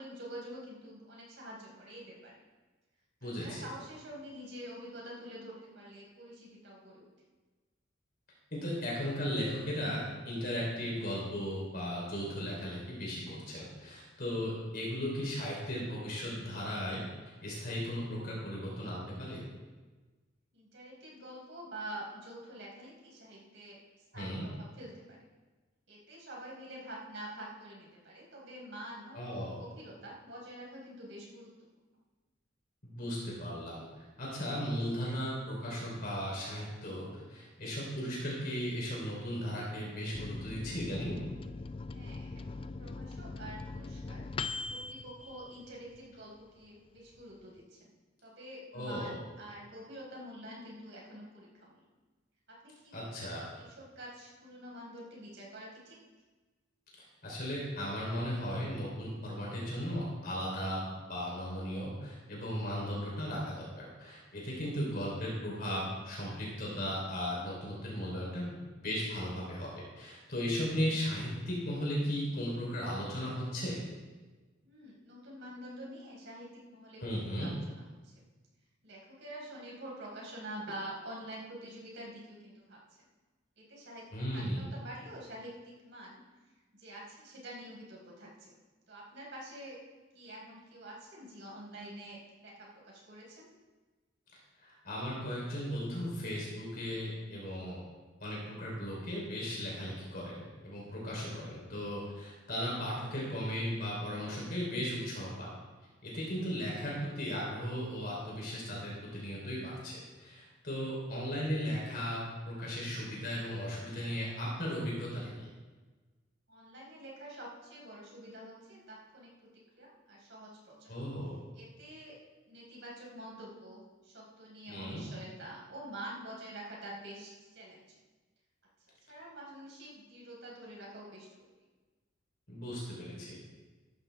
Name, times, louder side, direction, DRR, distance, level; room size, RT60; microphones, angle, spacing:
voice 1, 0.0-2.4 3.4-7.1 20.5-25.2 25.9-31.5 41.9-44.2 44.7-47.9 48.2-51.8 52.6-53.1 53.6-56.0 74.6-77.0 77.3-78.2 78.8-82.8 83.6-86.2 86.7-88.5 88.9-89.8 90.1-93.5 116.5-119.3 119.8-120.9 121.5-122.2 122.5-127.8 129.1-131.5, right 1 dB, 65° right, -3 dB, 4.8 m, -47 dB
voice 2, 3.2-3.7 8.5-17.0 17.4-19.4 24.1-24.4 29.1-29.6 32.8-33.8 34.2-41.2 48.7-49.2 52.9-53.5 57.2-69.7 70.0-73.8 77.0-77.5 84.1-84.6 94.6-97.8 98.2-105.6 106.0-115.5 120.9-121.4 124.7-125.0 132.5-133.4, equal, 50° left, -4 dB, 3.6 m, -36 dB
Microwave oven, 40.1-46.2 46.6-46.7 47.0-47.6, left 3 dB, 30° left, 0.4 m, -41 dB
15.0 x 12.5 x 3.5 m, 1.3 s
head